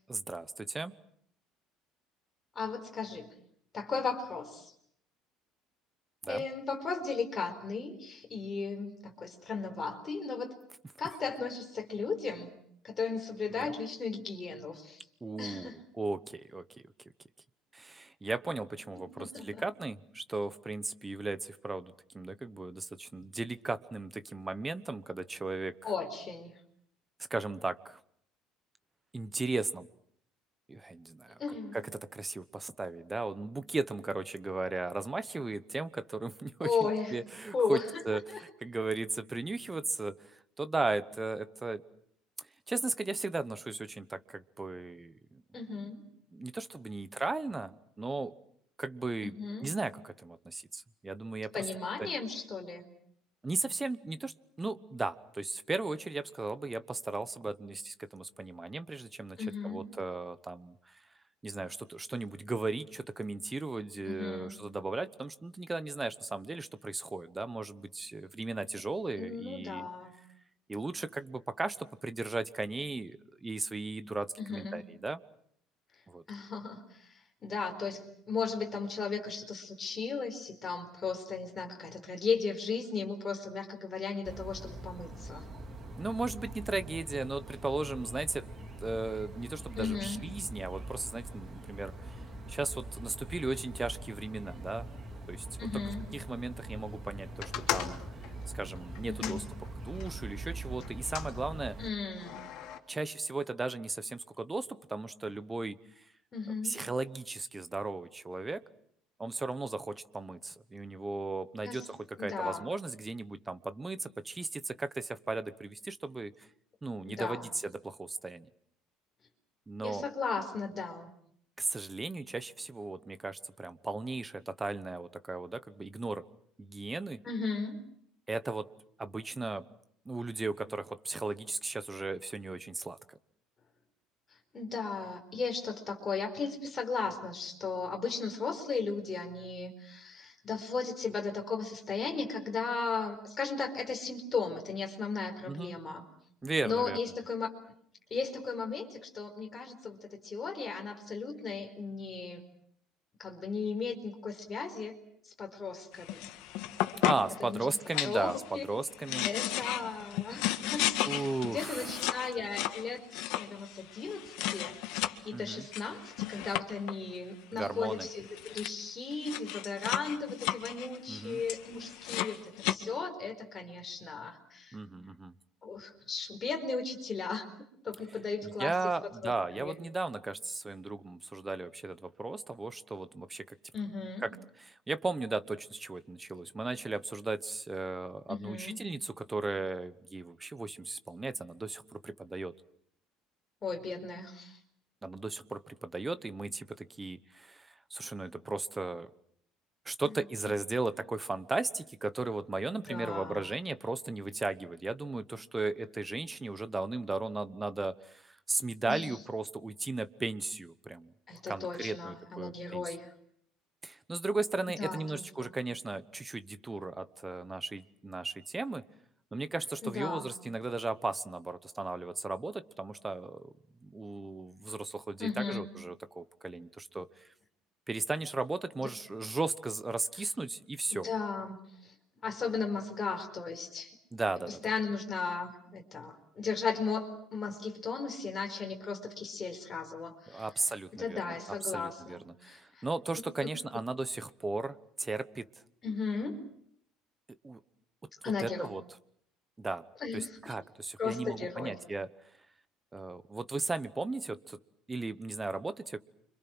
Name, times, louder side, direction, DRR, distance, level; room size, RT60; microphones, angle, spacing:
voice 1, 0.1-0.9 6.2-6.4 13.5-13.7 15.2-16.7 17.7-25.9 27.3-28.0 29.1-29.9 30.7-31.4 31.7-41.8 42.7-45.4 46.3-48.3 48.8-51.6 53.4-59.4 59.6-61.0 61.4-69.9 70.7-75.2 76.1-76.2 86.0-88.5 88.8-92.2 92.5-94.9 95.3-95.4 96.1-98.0 98.5-99.4 99.8-101.8 102.9-105.8 106.6-108.6 109.2-116.5 116.8-118.5 119.7-120.0 121.6-126.3 126.6-127.2 128.3-128.7 129.0-129.6 130.0-133.2 145.5-145.8 146.4-147.0 157.0-159.3 161.0-162.3 165.3-165.7 167.5-168.1 171.1-171.4 174.7-175.3 178.4-183.6 184.2-184.3 184.6-192.5 195.0-199.1 199.8-211.1 211.5-213.0 213.8-218.9 219.3-223.5 223.8-227.3 227.9-231.1 234.1-234.6 240.3-241.2 241.6-245.5 247.4-247.6 248.4-248.8 249.6-249.8 250.1-252.1 252.9-254.6 254.9-256.0, right 3 dB, 10° right, 12 dB, 1.0 m, -36 dB
voice 2, 2.5-3.3 3.7-4.7 6.3-10.6 11.0-12.5 12.8-15.0 15.4-15.8 19.2-19.5 25.8-26.5 31.4-31.8 36.6-37.1 37.5-37.8 45.5-46.1 49.2-49.7 51.5-52.8 59.4-59.9 64.1-64.5 69.1-70.1 74.4-74.8 76.3-85.5 89.8-90.3 95.6-96.1 99.1-99.5 101.8-102.4 106.3-106.8 111.6-111.8 112.2-112.6 117.1-117.5 119.8-121.1 127.2-127.8 134.5-146.0 146.6-147.5 148.1-152.4 153.2-155.0 155.2-156.2 157.4-157.6 158.0-158.6 159.2-160.4 160.7-164.7 165.2-174.8 175.6-177.5 177.8-178.7 179.2-179.7 183.7-184.2 188.3-188.8 193.6-194.6 202.9-203.4 208.9-209.1 211.3-213.1 214.7-215.5 219.8-220.3 225.2-225.6 228.8-228.9 230.9-231.9 232.2-234.0 234.6-240.5 241.0-242.8 245.8-246.4 248.2-248.7 250.0-250.4 251.0-251.7, left 4 dB, 20° left, 4 dB, 4.4 m, -36 dB
sound 1, 84.2-101.9, right 2 dB, 25° right, 2.9 m, -43 dB
sound 2, 97.4-100.2 100.8-101.4 102.1-102.8, left 11 dB, 55° left, 3.1 m, -38 dB
sound 3, 156.0-157.4 157.9-158.5 158.9-165.2 165.7-167.0 168.0-168.1 168.2-168.7 169.1-172.7, left 14 dB, 75° left, 2.0 m, -34 dB
30.0 x 26.0 x 6.2 m, 0.66 s
cardioid pair, 175°, 0 cm